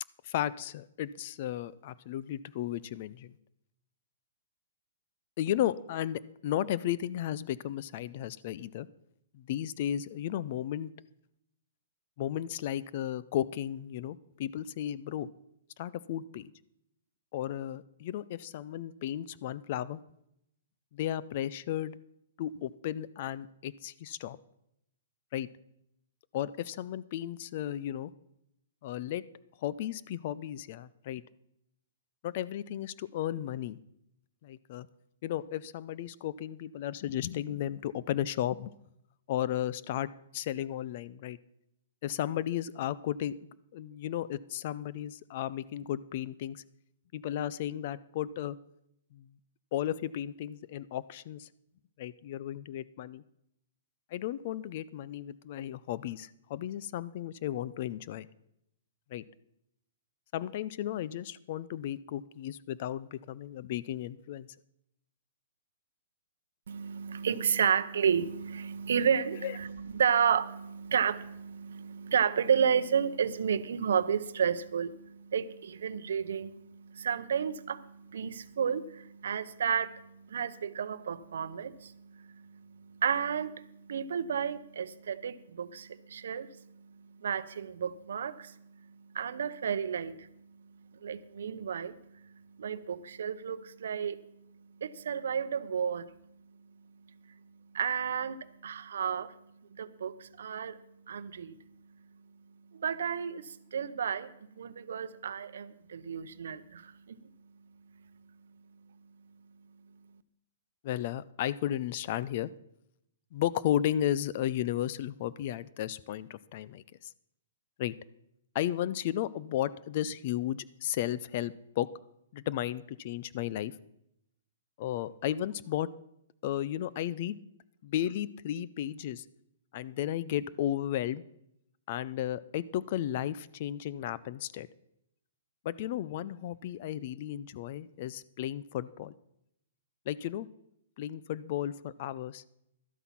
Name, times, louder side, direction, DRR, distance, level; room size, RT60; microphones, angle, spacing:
voice 1, 0.2-3.3 5.4-8.9 9.3-10.9 12.2-15.3 15.8-16.5 17.3-20.0 20.9-22.0 22.4-24.4 25.3-25.5 26.3-28.1 28.8-29.2 29.6-31.2 32.2-33.8 34.4-34.9 35.2-38.7 39.3-41.4 42.0-43.3 43.7-46.6 47.1-48.6 49.1-49.3 49.7-51.5 52.0-53.2 54.1-58.3 59.1-59.2 60.3-64.5 69.4-69.6 110.8-112.5 113.3-116.8 117.8-117.9 118.5-121.9 122.3-123.7 124.8-125.9 126.4-127.4 127.8-129.2 129.7-131.2 131.9-134.7 135.6-139.1 140.1-140.5 141.0-142.4, left 11 dB, 40° left, 18 dB, 0.4 m, -34 dB
voice 2, 66.7-96.3 97.1-99.4 99.7-101.7 102.7-107.3 107.9-108.2 109.8-110.0, right 7 dB, 75° right, 14 dB, 0.7 m, -32 dB
12.0 x 8.2 x 5.8 m, 0.78 s
hypercardioid pair, 160°, 0 cm